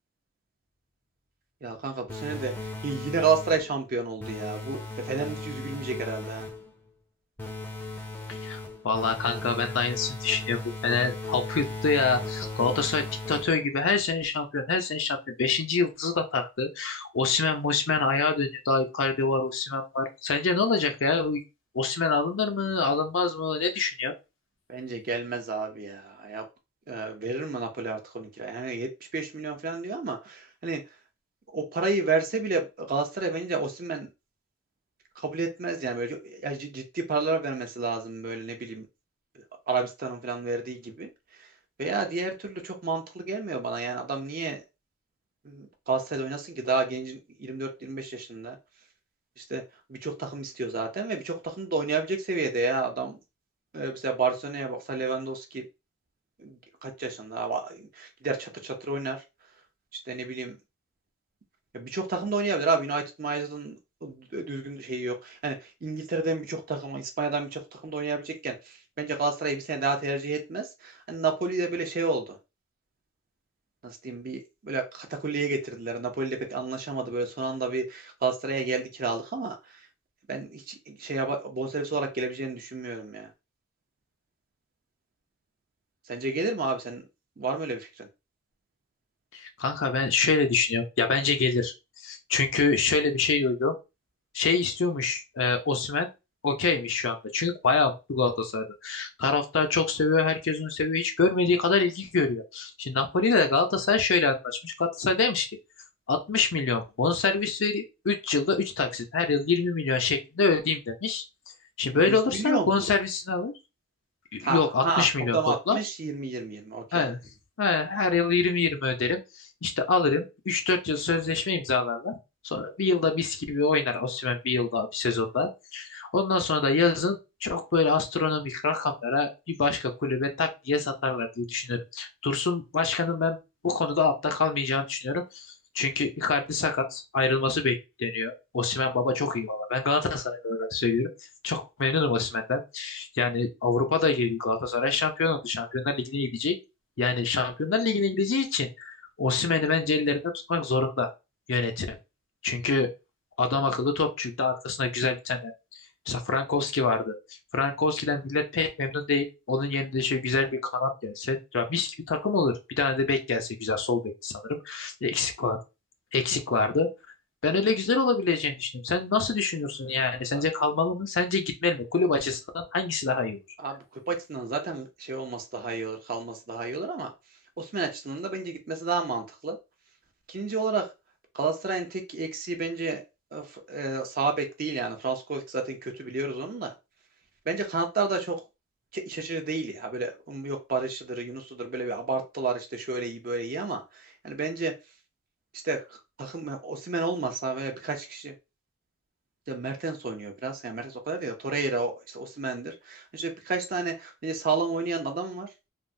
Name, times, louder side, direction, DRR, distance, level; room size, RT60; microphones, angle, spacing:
voice 1, 1.6-6.5 24.7-26.4 26.9-30.8 31.5-34.1 35.2-38.9 39.7-41.1 41.8-44.6 45.4-48.6 49.4-49.6 49.9-53.2 53.7-55.6 56.4-59.2 60.1-60.6 61.7-72.4 73.8-79.6 80.3-83.3 86.1-87.0 87.4-88.1 111.9-112.8 114.4-115.1 115.3-117.1 170.3-170.4 173.6-177.1 177.6-179.6 180.3-180.9 181.3-183.0 183.3-186.7 187.5-188.4 188.9-194.7 195.6-195.8 196.2-198.3 199.5-205.5, right 3 dB, 45° right, 5 dB, 0.5 m, -31 dB
sound 1, 2.1-3.8 4.2-6.7 7.4-13.8, left 2 dB, 10° left, 0.5 m, -37 dB
voice 2, 8.3-8.6 8.8-21.4 21.7-24.1 89.3-91.7 92.0-93.8 94.3-96.1 96.4-105.5 106.1-111.2 111.8-113.5 114.3-115.8 116.9-117.2 117.6-119.2 119.6-122.2 122.4-133.4 133.6-141.1 141.4-146.6 147.0-151.1 151.5-152.0 152.4-152.9 153.4-155.5 156.1-157.2 157.5-165.6 166.1-166.9 167.4-173.4, left 4 dB, 75° left, 6 dB, 0.6 m, -26 dB
3.4 x 2.0 x 2.6 m, 0.25 s
head